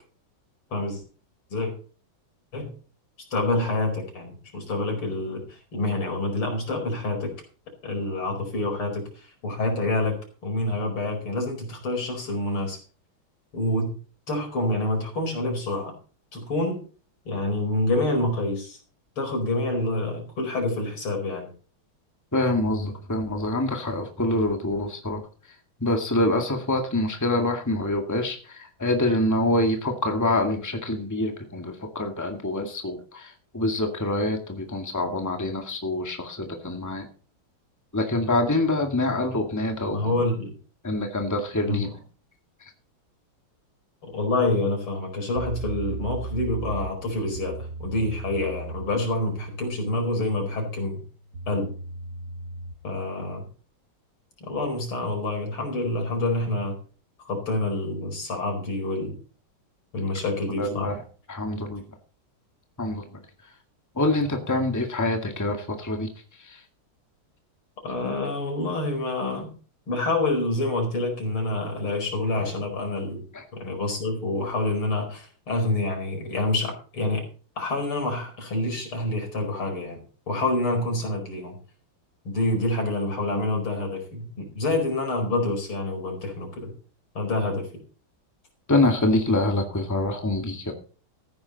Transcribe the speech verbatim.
فاهم ازاي؟ إيه؟ مستقبل حياتك، يعني مش مستقبلك ال- المهني او المادي، لا مستقبل حياتك العاطفية وحياتك وحياة عيالك ومين هيربي عيالك. يعني لازم انت تختار الشخص المناسب وتحكم، يعني ما تحكمش عليه بسرعة، تكون يعني من جميع المقاييس، تاخد جميع ال- كل حاجة في الحساب يعني. فاهم قصدك فاهم قصدك عندك حق في كل اللي بتقوله الصراحة. بس للأسف وقت المشكلة الواحد ما بيبقاش قادر إن هو يفكر بعقله بشكل كبير، بيكون بيفكر بقلبه بس و- وبالذكريات، وبيكون صعبان عليه نفسه والشخص اللي كان معاه. لكن بعدين بقى بنعقل ما وبندعو هو ال... إن كان ده الخير لينا. والله أنا فاهمك، عشان الواحد في المواقف دي بيبقى عاطفي بزيادة، ودي حقيقة يعني. ما بيبقاش الواحد ما بيحكمش دماغه زي ما بيحكم قلبه. ف الله المستعان. والله الحمد لله، الحمد لله إن إحنا خطينا الصعاب دي وال- والمشاكل دي بصراحة. لله الحمد لله الحمد لله. قول لي أنت بتعمل إيه في حياتك كده الفترة دي؟ آه والله ما بحاول زي ما قلت لك ان انا الاقي شغل عشان ابقى انا ال- يعني بصرف، واحاول ان انا اغني يعني، يعني مش ع- يعني احاول ان انا ما اخليش اهلي يحتاجوا حاجه يعني، واحاول ان انا اكون سند ليهم. دي دي الحاجه اللي انا بحاول اعملها، وده هدفي، زائد ان انا بدرس يعني وبمتحن وكده. ده هدفي. ربنا يخليك لأهلك ويفرحهم بيك.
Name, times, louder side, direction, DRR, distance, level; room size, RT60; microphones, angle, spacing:
voice 1, 0.7-1.0 1.5-1.7 2.5-2.7 3.3-7.3 7.8-10.2 10.4-12.8 13.5-13.9 14.3-15.9 16.3-16.8 17.3-18.8 19.2-21.5 39.9-40.5 41.7-41.9 44.0-51.0 51.5-51.7 52.8-53.5 54.4-56.8 57.2-59.2 59.9-60.9 67.8-69.5 69.9-73.2 73.5-77.2 77.6-80.0 80.3-81.6 82.3-86.7 87.2-87.7, left 2 dB, 80° left, 3 dB, 5.7 m, -27 dB
voice 2, 22.3-25.2 25.8-37.1 37.9-40.2 40.8-41.9 60.6-61.0 61.3-61.8 62.8-63.2 64.0-66.1 73.3-73.4 88.7-90.7, left 2 dB, 10° left, 4 dB, 1.9 m, -25 dB
sound 1, 45.3-52.9, right 3 dB, 50° right, 1.9 m, -37 dB
14.5 x 11.0 x 4.1 m, 0.40 s
omnidirectional pair, 2.3 m